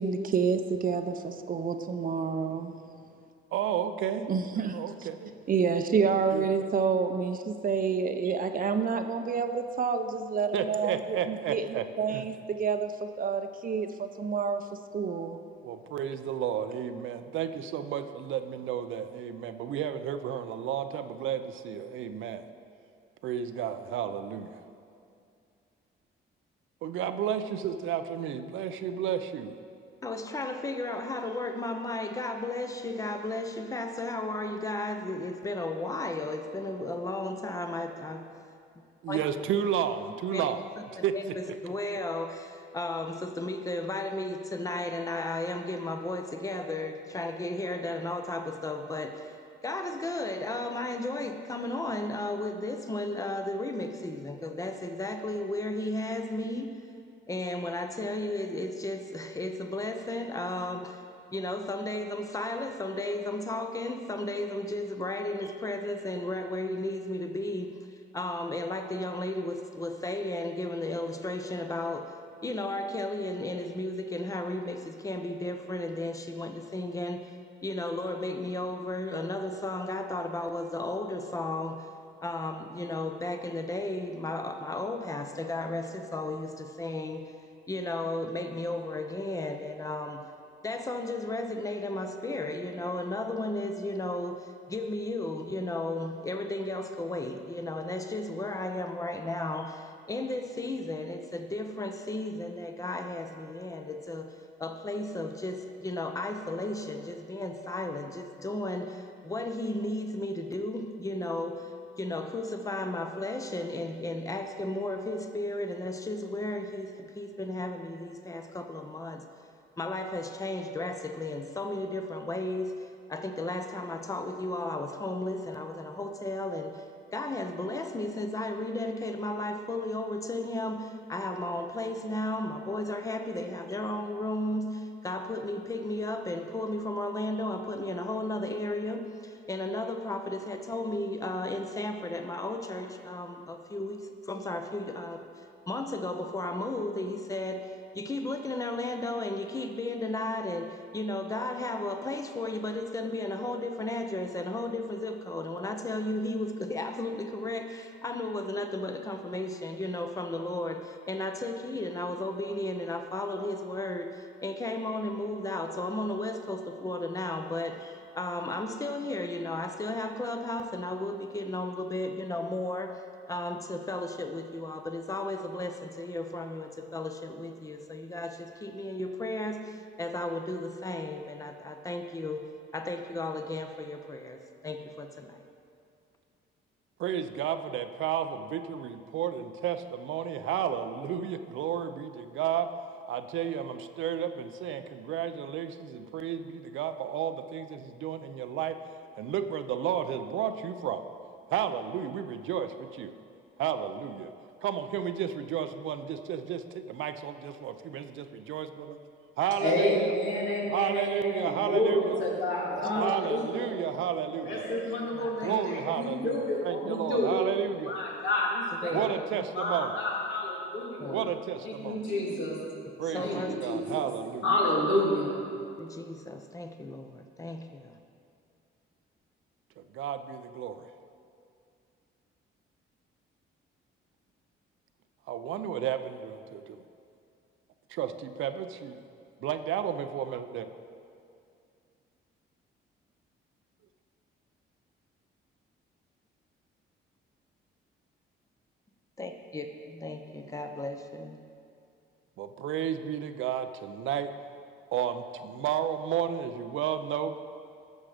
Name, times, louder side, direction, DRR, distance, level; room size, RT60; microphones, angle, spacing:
voice 1, 0.0-2.8 4.3-4.8 5.5-14.6 14.9-15.4 212.7-213.1 214.4-214.9, right 5 dB, 45° right, 8 dB, 0.7 m, -29 dB
voice 2, 3.5-4.3 4.7-5.3 6.3-6.5 10.5-12.2 15.6-22.5 23.2-24.5 26.8-29.6 39.0-40.6 41.0-41.5 187.0-192.7 193.1-198.8 199.2-201.1 201.5-203.2 203.6-204.3 204.6-208.9 209.4-210.1 210.7-212.2 213.0-214.6 215.4-218.0 218.9-219.9 221.1-222.0 223.0-224.4 229.8-230.9 235.3-236.8 237.9-239.0 239.4-240.7 252.4-254.3 254.9-257.4, right 9 dB, 80° right, 10 dB, 0.6 m, -32 dB
voice 3, 30.0-38.3 39.1-39.2 40.3-40.5 41.0-49.4 49.6-56.8 57.3-61.0 61.3-67.8 68.1-72.1 72.4-77.3 77.6-81.9 82.2-87.3 87.7-90.3 90.6-104.3 104.6-111.7 112.0-119.3 119.8-126.8 127.1-173.0 173.3-182.5 182.7-185.4 212.8-213.3 215.1-215.6 215.8-215.9 218.8-219.5 221.0-221.3 223.0-223.5 225.8-228.0 249.2-251.4, left 2 dB, 15° left, 6 dB, 0.8 m, -34 dB
voice 4, 209.6-213.7 214.4-217.3 217.9-219.2 219.5-221.2 221.6-222.5 223.1-224.1 224.4-225.4, left 1 dB, 75° left, -4 dB, 2.8 m, -30 dB
13.5 x 6.4 x 5.0 m, 2.4 s
cardioid pair, 90°, 20 cm